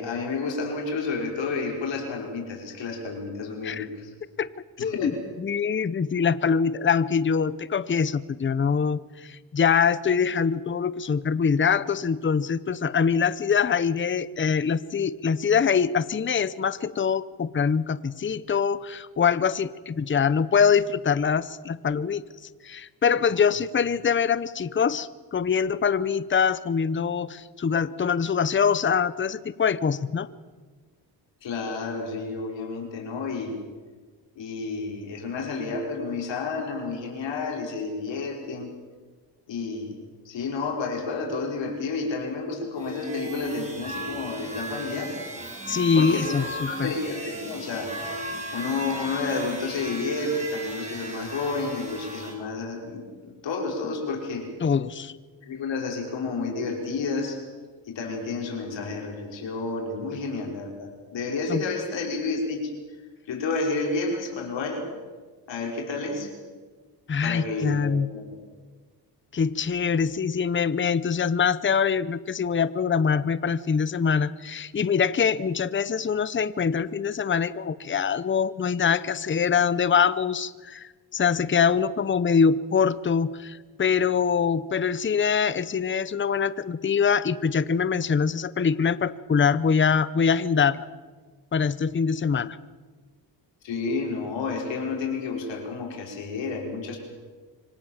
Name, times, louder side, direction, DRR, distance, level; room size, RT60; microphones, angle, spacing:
voice 1, 0.0-4.1 4.8-5.1 31.4-33.6 34.4-38.7 39.5-40.0 40.3-45.1 46.0-47.9 48.5-54.5 55.4-57.4 57.9-62.7 63.3-64.9 65.5-66.3 67.2-68.4 93.6-97.0, left 3 dB, 85° left, 1 dB, 5.3 m, -30 dB
voice 2, 4.8-22.2 22.6-30.3 45.7-46.9 54.6-55.1 61.5-61.6 67.1-68.1 69.3-90.8 91.5-92.6, left 6 dB, 25° left, 17 dB, 0.7 m, -24 dB
sound 1, 42.7-52.3, right 1 dB, 15° right, 6.4 m, -36 dB
25.0 x 17.5 x 7.3 m, 1.4 s
cardioid pair, 80°, 43 cm